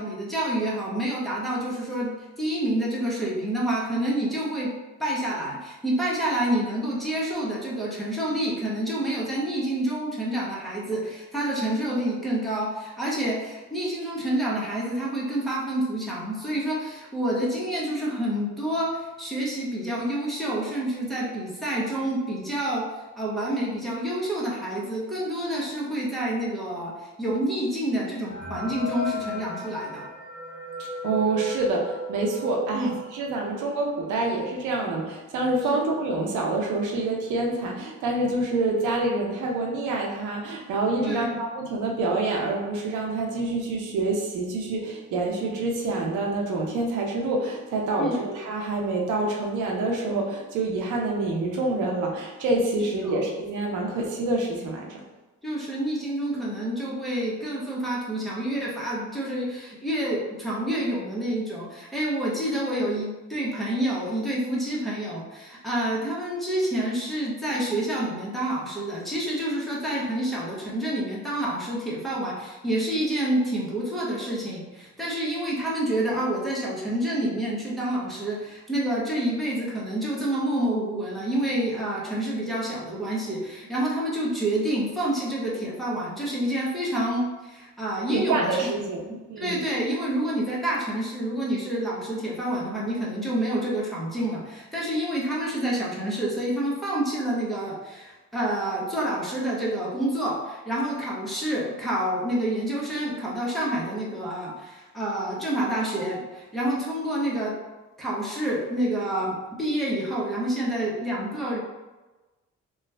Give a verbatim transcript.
你的教育也好，没有达到就是说第一名的这个水平的话，可能你就会败下来。你败下来，你能够接受的这个承受力，可能就没有在逆境中成长的孩子，他的承受力更高，而且逆境中成长的孩子，他会更发愤图强。所以说，我的经验就是很多学习比较优秀，甚至在比赛中比较呃完美、比较优秀的孩子，更多的是会在那个有逆境的这种环境中是成长出来的。哦，是的，没错。哎，其实咱们中国古代也是这样的，像是方中勇小的时候是一个天才，但是就是家里人太过溺爱他，然后一直让他不停的表演，而不是让他继续去学习，继续延续之前的那种天才之路，才导致他还没到成年的时候就遗憾的泯于众人了。这其实也是一件蛮可惜的事情来着。就是逆境中可能就会更奋发图强，越发就是越闯越勇的那一种。哎，我记得我有一对朋友，一对夫妻朋友，呃，他们之前是在学校里面当老师的，其实就是说在很小的城镇里面当老师铁饭碗也是一件挺不错的事情。但是因为他们觉得啊，我在小城镇里面去当老师，那个这一辈子可能就这么默默无闻了，因为啊、呃、城市比较小的关系，然后他们就决定放弃这个铁饭碗，这是一件非常啊、呃、英勇的事情。对对，因为如果你在大城市，如果你是老师铁饭碗的话，你可能就没有这个闯劲了。但是因为他们是在小城市，所以他们放弃了那个呃做老师的这个工作，然后考试考那个研究生，考到上海的那个呃政法大学，然后通过那个考试那个毕业以后，然后现在两个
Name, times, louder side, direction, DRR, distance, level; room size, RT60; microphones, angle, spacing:
voice 1, 0.0-22.9 23.2-30.0 32.7-32.9 41.0-41.4 48.0-48.2 53.0-53.2 55.4-88.7 89.4-107.6 108.0-111.6, right 1 dB, ahead, -6 dB, 1.0 m, -28 dB
Asoada eerie movement creaking waterphone, 28.2-33.7 34.1-34.2 34.4-34.6 35.3-35.4 35.8-36.1, equal, 35° right, 0.8 m, -35 dB
voice 2, 30.8-55.0 88.1-89.6, right 2 dB, 80° right, 0 dB, 0.7 m, -27 dB
3.1 x 2.4 x 3.2 m, 1.1 s
cardioid pair, 90°, 30 cm